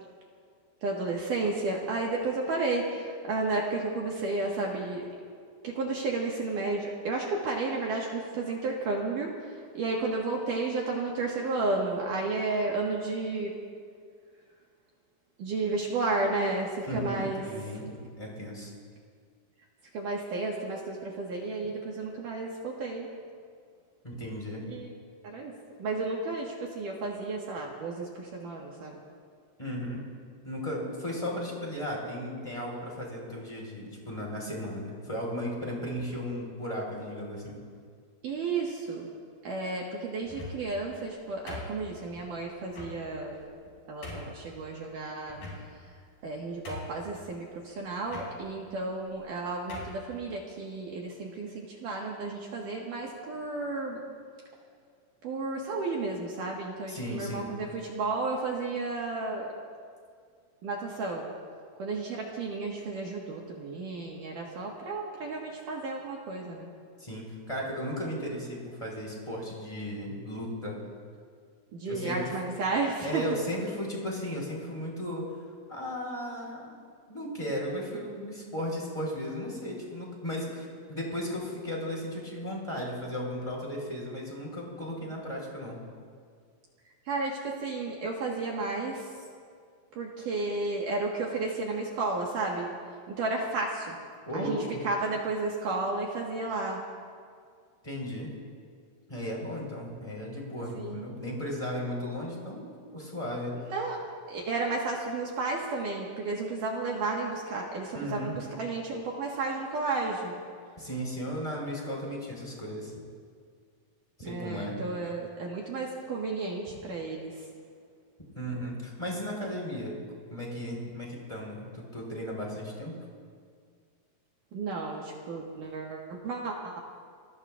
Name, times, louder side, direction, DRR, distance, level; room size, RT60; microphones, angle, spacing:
voice 1, 0.8-5.1 5.6-9.3 9.7-13.5 15.4-17.4 19.9-23.1 24.7-24.9 25.2-25.5 25.8-29.0 38.2-39.1 39.4-43.4 43.9-45.4 46.2-54.0 55.2-59.5 60.6-61.3 61.8-66.7 71.7-73.2 87.1-89.1 89.9-92.7 93.1-94.0 94.3-94.6 94.8-96.8 100.7-101.0 103.5-104.0 104.3-110.4 114.2-117.5 124.5-126.8, right 3 dB, 60° right, -2 dB, 2.4 m, -32 dB
voice 2, 16.9-18.7 24.0-24.6 29.6-30.0 30.4-37.6 56.9-57.5 67.0-70.8 71.8-72.4 73.0-75.3 75.7-76.7 77.1-85.8 94.3-94.8 97.8-98.3 99.1-102.7 102.9-103.6 107.9-108.4 110.8-112.9 114.2-114.8 118.3-120.0 120.3-123.0, equal, 10° left, -2 dB, 3.5 m, -35 dB
sound 1, 40.2-40.8 41.5-42.1 42.7-43.0 43.5-43.6 44.0-44.4 45.4-45.9 46.3-46.4 46.7-47.1 48.1-48.3 49.1-49.3 49.7-50.0, left 2 dB, 50° left, 6.0 m, -41 dB
28.5 x 20.5 x 2.4 m, 2.1 s
omnidirectional pair, 5.3 m